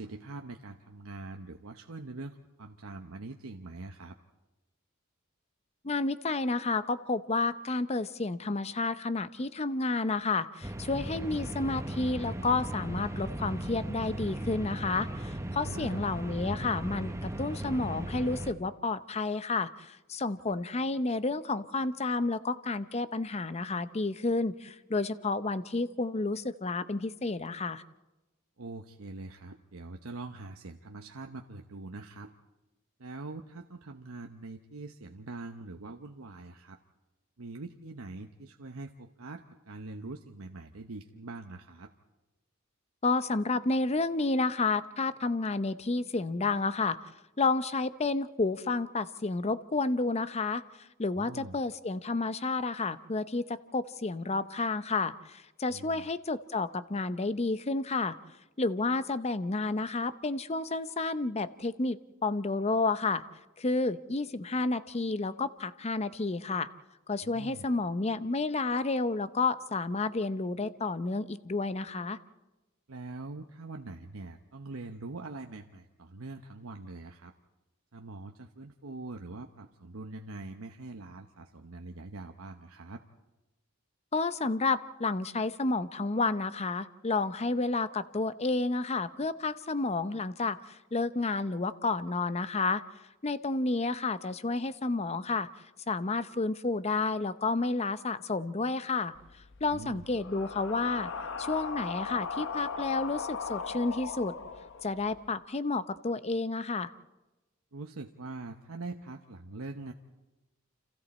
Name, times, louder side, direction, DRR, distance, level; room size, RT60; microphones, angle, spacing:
voice 1, 0.0-4.2 15.6-16.1 28.6-32.3 33.0-36.8 37.4-41.9 51.2-51.6 55.7-56.1 67.2-67.7 72.9-77.3 77.9-83.0 99.7-100.0 107.7-109.9, right 3 dB, 85° right, 4 dB, 0.9 m, -43 dB
voice 2, 5.8-27.8 43.0-47.0 47.4-58.2 58.6-63.2 63.6-66.7 67.1-72.2 84.1-92.8 93.2-95.5 95.9-99.1 99.6-101.1 101.4-104.3 104.8-106.9, left 3 dB, 30° left, 14 dB, 0.7 m, -31 dB
sound 1, 10.6-18.5, right 1 dB, 15° right, 0.9 m, -37 dB
sound 2, 99.1-105.3, left 5 dB, 60° left, 0.9 m, -38 dB
30.0 x 27.0 x 4.3 m, 1.1 s
head